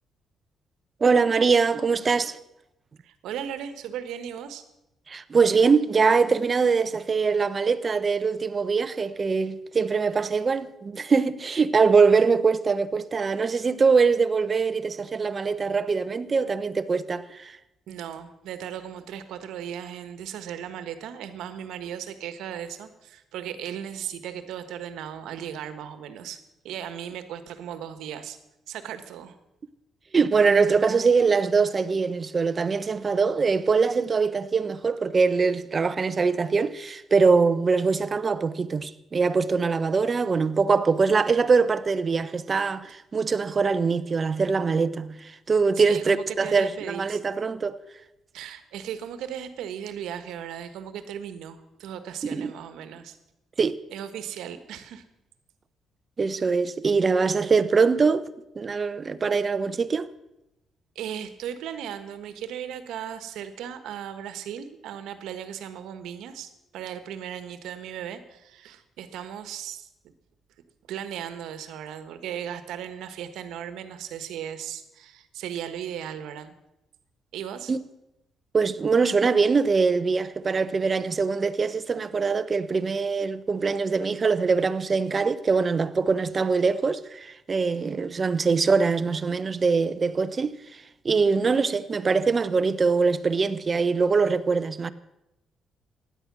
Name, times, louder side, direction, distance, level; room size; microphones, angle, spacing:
voice 1, 1.0-2.4 5.1-17.6 30.1-47.8 52.3-52.5 53.6-53.7 56.2-58.3 58.5-60.1 77.7-77.8 78.5-90.6 91.0-94.9, right 5 dB, 35° right, 0.8 m, -23 dB
voice 2, 3.0-4.6 17.9-28.4 28.7-29.3 45.7-47.2 48.3-53.2 53.9-55.0 60.9-70.1 70.9-76.5 77.3-77.7 91.2-91.5, right 9 dB, 85° right, 1.4 m, -37 dB
16.0 x 10.5 x 6.2 m
cardioid pair, 90°, 0 cm